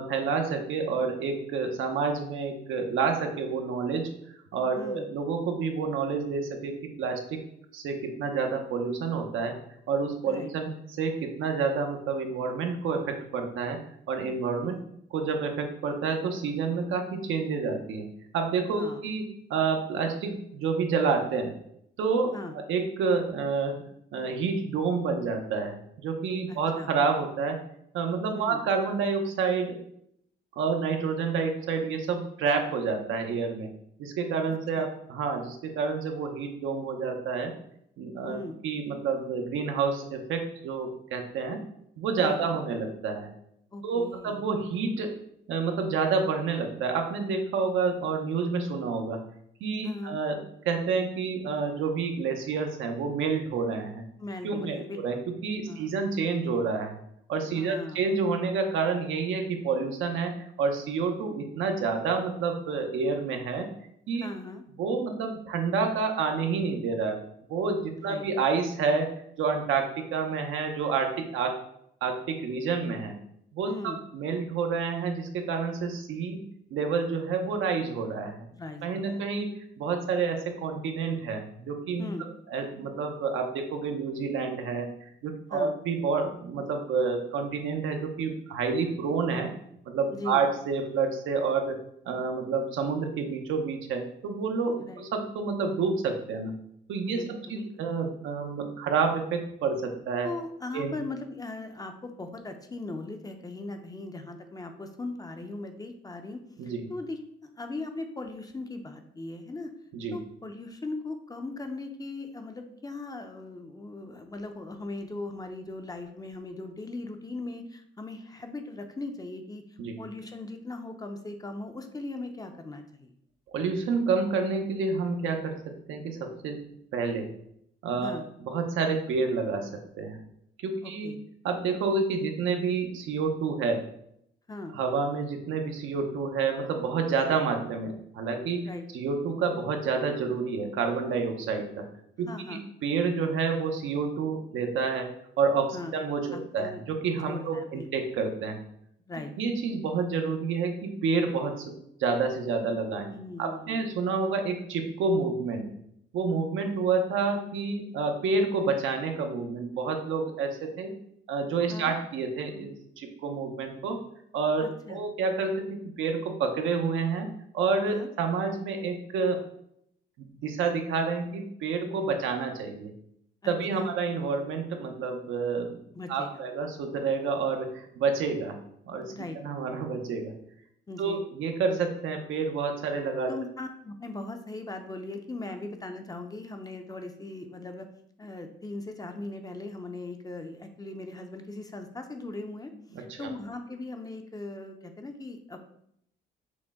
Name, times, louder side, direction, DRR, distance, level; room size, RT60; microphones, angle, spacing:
voice 1, 0.0-4.1 4.5-7.4 7.7-9.6 9.9-10.7 11.0-13.8 14.1-14.8 15.1-18.1 18.3-21.6 22.0-23.8 24.1-27.6 27.9-29.8 30.5-33.7 34.0-37.5 38.0-41.6 42.0-43.3 43.8-45.2 45.5-49.2 49.6-50.4 50.6-54.1 54.4-57.0 57.3-63.7 64.1-64.3 64.8-67.2 67.5-69.1 69.4-71.6 72.0-73.2 73.5-76.4 76.7-78.5 78.8-82.0 82.5-84.9 85.2-89.5 89.9-91.8 92.1-96.5 96.9-97.2 97.5-100.3 100.7-100.9 106.6-106.9 109.9-110.2 119.8-120.0 123.5-126.6 126.9-127.3 127.8-130.2 130.6-131.1 131.4-133.9 134.7-141.9 142.2-148.6 149.4-153.1 153.4-155.7 156.1-160.9 161.3-164.0 164.3-167.3 167.5-169.4 170.2-172.9 173.5-175.8 176.1-178.6 178.9-179.1 179.4-180.3 181.0-183.3 193.1-193.3, right 5 dB, 80° right, 4 dB, 0.7 m, -29 dB
voice 2, 4.8-5.1 10.2-10.5 14.6-14.9 18.7-19.0 22.3-22.6 26.5-26.9 28.3-28.6 34.8-34.9 38.3-38.6 42.2-42.6 43.7-44.4 49.8-50.2 54.2-55.2 55.7-55.9 57.5-58.0 64.2-64.6 68.0-68.3 73.6-74.0 78.5-79.3 82.0-82.3 85.5-85.8 90.1-90.4 94.8-95.0 97.1-97.9 100.2-107.2 107.6-109.7 110.1-123.1 128.0-128.3 130.8-131.2 134.5-134.8 138.6-138.8 142.3-142.6 145.7-146.0 146.3-146.8 147.3-147.9 149.0-149.3 153.1-153.8 161.7-161.9 164.6-165.0 167.8-168.1 173.4-173.9 175.9-176.4 179.1-179.4 180.9-181.2 183.3-187.9 188.2-195.6, left 2 dB, 20° left, 6 dB, 0.5 m, -39 dB
6.1 x 2.1 x 3.5 m, 0.72 s
cardioid pair, 90°, 20 cm